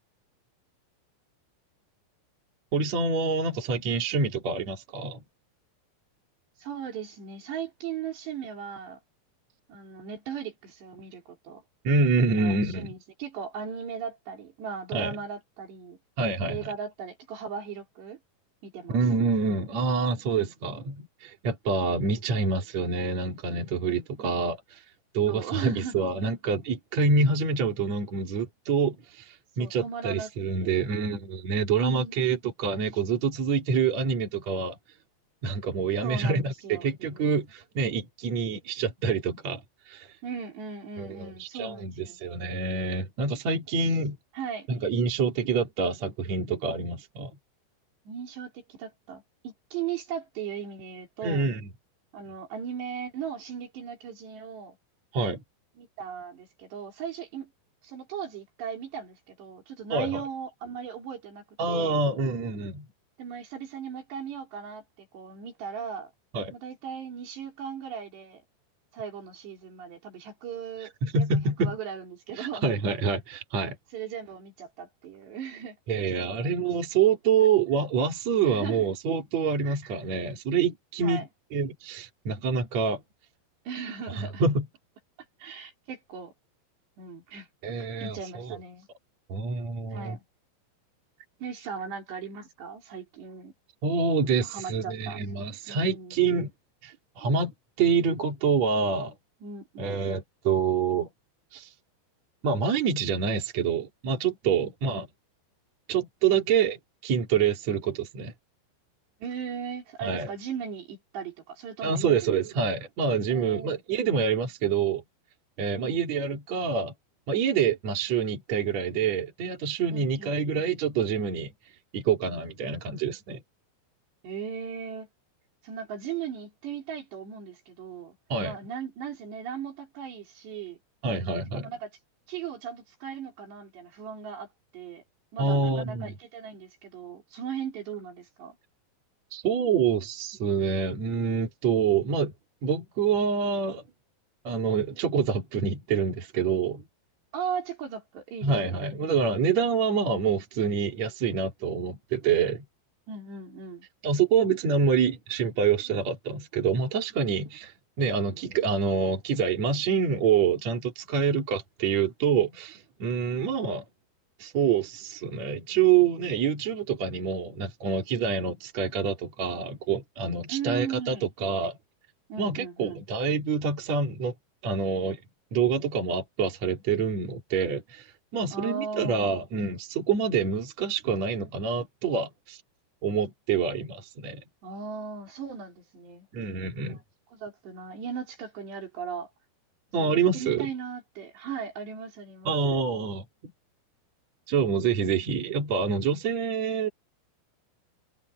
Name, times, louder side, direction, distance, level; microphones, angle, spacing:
voice 1, 2.7-5.2 11.8-12.9 14.9-15.2 16.2-16.6 18.9-24.8 25.1-34.8 35.4-39.6 39.9-40.2 41.0-44.2 44.7-47.3 51.2-51.6 55.1-55.4 59.9-60.2 61.6-62.9 66.3-66.5 70.8-71.8 72.3-73.7 75.9-81.3 81.5-83.0 84.1-84.6 87.6-88.5 89.3-90.2 93.8-96.5 96.8-97.5 97.8-99.1 99.8-101.1 101.5-101.7 102.4-105.0 105.9-108.3 110.0-110.3 111.8-115.0 115.6-116.9 117.3-121.5 121.9-123.4 128.3-128.5 131.0-131.7 135.4-136.1 139.3-142.3 142.6-143.8 144.4-146.8 148.4-152.6 154.0-163.8 164.4-171.8 172.4-174.3 174.6-175.2 175.5-182.6 183.0-184.4 186.3-187.0 189.9-190.7 192.4-193.2 194.5-196.9, right 5 dB, 45° right, 3.2 m, -26 dB
voice 2, 6.6-9.0 9.7-11.6 12.4-16.0 16.5-18.2 18.6-19.0 25.3-26.1 29.6-30.9 31.8-32.1 36.0-36.9 40.2-42.2 43.8-44.0 44.3-44.7 48.1-51.5 52.1-54.8 55.8-57.5 57.8-62.0 63.2-66.1 66.5-68.4 68.9-70.9 71.2-72.7 73.9-76.6 78.4-78.8 79.6-79.9 81.0-81.3 83.7-84.4 85.4-86.3 87.0-87.5 87.8-88.9 89.9-90.2 91.4-93.5 94.4-95.2 95.7-96.2 99.4-100.0 104.6-104.7 109.2-112.4 113.3-113.8 115.8-116.0 119.9-120.4 124.2-125.1 125.6-128.2 128.4-130.8 131.6-131.9 132.3-134.5 134.7-135.0 135.3-138.6 147.3-148.9 153.1-153.9 170.5-171.3 172.3-173.0 178.5-179.3 184.6-186.3 186.9-187.0 187.3-189.3 190.0-192.8, right 7 dB, 70° right, 6.0 m, -37 dB
omnidirectional pair, 5.3 m